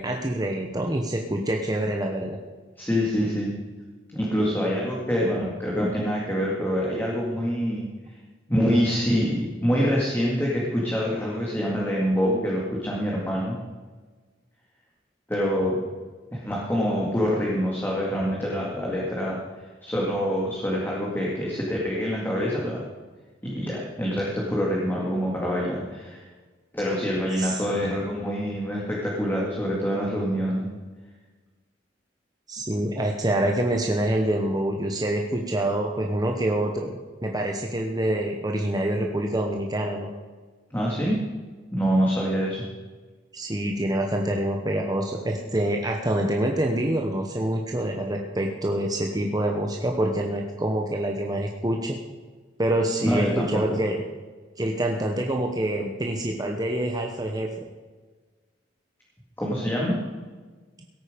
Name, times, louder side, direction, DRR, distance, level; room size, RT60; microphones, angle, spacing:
voice 1, 0.0-2.4 27.4-27.6 32.5-36.9 37.2-40.1 43.3-52.0 52.6-54.0 54.6-57.6, right 1 dB, 20° right, 2 dB, 1.0 m, -26 dB
voice 2, 2.8-3.5 4.1-7.9 8.5-13.6 15.3-15.8 16.3-22.8 23.4-26.2 26.7-30.7 40.7-41.2 41.7-42.7 53.0-53.4 59.4-60.0, equal, 10° left, -4 dB, 2.2 m, -25 dB
17.0 x 9.2 x 5.2 m, 1.4 s
head